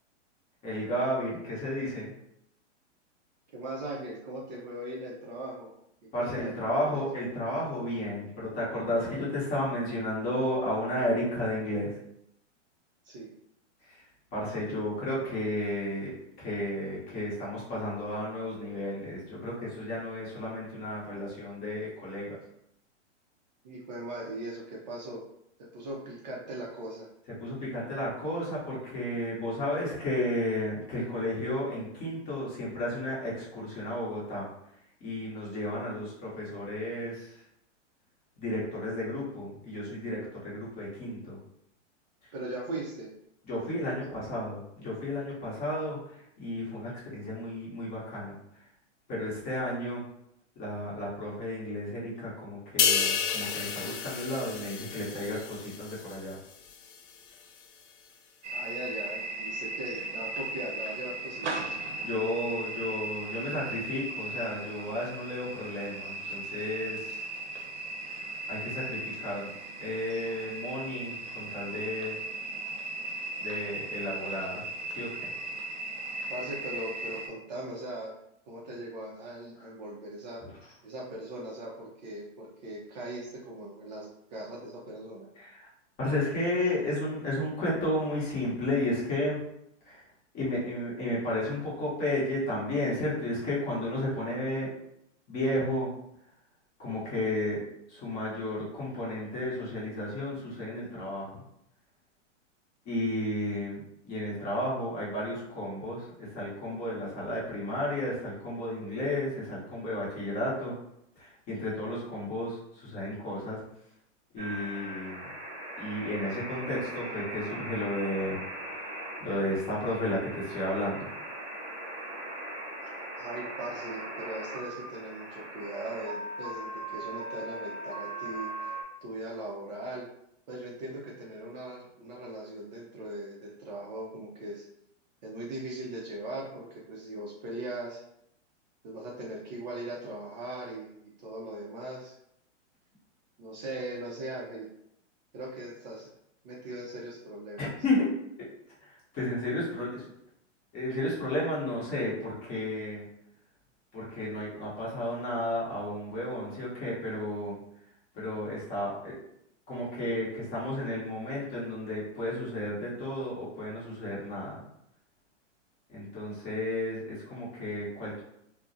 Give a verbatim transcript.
Hey Gaby, ¿qué se dice? ¿Qué más, Ángel? ¿Cómo te fue hoy en el trabajo? ¿Qué, qué Parce, el tal? ¿Cómo trabajo, vas? el trabajo bien, pero ¿te acordás que yo te estaba mencionando a una Erika de inglés? Sí. Parce, yo creo que, que, que estamos pasando a nuevos niveles. Yo creo que eso ya no es solamente una relación de colegas. Hijo de madre, ¿y eso qué pasó? Se puso picante la cosa. Se puso picante la cosa porque vos sabes que, que el colegio en quinto siempre hace una excursión a Bogotá y nos llevan a los profesores directores de grupo y yo soy director de grupo de quinto. Pero ya fuiste. Yo fui el año pasado, yo fui el año pasado y fue una experiencia muy, muy bacana, pero este año la, la profe de inglés Erika como que, como que me está buscando el lado y me dice que le traiga cositas de por allá. Ay, ay, ay. Dice que la va a copiar, la va a llevar cositas. Yo, yo, yo me sacrifico, o sea, yo a eso no le veo problema, entonces hay que sacrificar eh, money con tal de, de elaborar, ¿sí o qué? Parce, pero, pero contame, o sea, ¿cómo te llegó a, a envolver esa, esa persona? O sea, ¿por qué, por qué caíste como en las garras de esa persona? Pues es que es un, es un cuento muy simple y es que, y me, y me- y me parece un poco pelle también, ¿cierto? Y es que cuando uno se pone viejo, como que su mayor componente de socialización sucede en el trabajo. Y, y en el trabajo hay varios combos. Está el combo de la sala de primaria, está el combo de inglés, está el combo de bachillerato. Y entre todos los combos suceden cosas. Y, y en ese contexto fue que surge lo de, lo de esta profe de la que te estoy hablando. Ay, parce, pero esto tienes que tener mucho cuidado, eh, pues, de que eso no te vaya a afectar a ti, tu vida laboral. Pues yo entiendo que tener una, una relación dentro de- del trabajo como que es, es muy difícil de llevar, porque pues si vos peleas, pues vas a tener que igual ir a trabajar y, y todo lo demás. No sé, no sé, Ángel, creo que estás metido en serios problemas. Pues en serios, pro- en serios problemas no sé, porque, porque no, hay- no ha pasado nada a un huevón, sí o qué, pero, pero está eh, como que, que estamos en el momento en donde puede suceder de todo o puede no suceder nada. Entonces es como que cual-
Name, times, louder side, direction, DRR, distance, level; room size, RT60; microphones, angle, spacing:
voice 1, 0.6-2.2 6.1-12.0 13.8-14.0 14.3-22.4 27.4-34.5 35.0-37.4 38.4-41.4 43.4-48.4 49.1-50.0 50.6-56.4 62.0-67.3 68.5-72.2 73.4-74.6 74.9-75.3 85.4-85.7 86.0-89.4 89.8-90.1 90.3-94.7 95.3-95.9 96.8-101.4 102.8-110.8 111.2-113.6 114.3-115.3 115.8-118.4 118.7-121.1 147.6-148.1 148.8-150.1 150.7-153.1 153.9-157.6 158.1-159.1 159.7-164.6 165.9-168.2, left 1 dB, 25° left, -6 dB, 0.8 m, -33 dB
voice 2, 3.5-5.7 6.2-7.0 13.0-13.3 23.6-25.2 25.7-27.1 42.3-43.1 58.5-61.8 76.3-78.1 78.5-80.4 80.8-85.3 123.1-128.7 129.0-130.1 130.5-134.6 135.2-138.0 138.8-142.1 143.4-144.7 145.3-146.1 146.4-147.6, right 1 dB, 40° right, -3 dB, 0.4 m, -39 dB
sound 1, 52.8-56.3 56.7-56.9, left 7 dB, 70° left, 0.5 m, -30 dB
sound 2, 58.4-77.3, right 2 dB, 70° right, 0.7 m, -37 dB
sound 3, 114.4-128.8, right 1 dB, 20° right, 0.9 m, -39 dB
2.4 x 2.0 x 2.5 m, 0.77 s
hypercardioid pair, 140°, 37 cm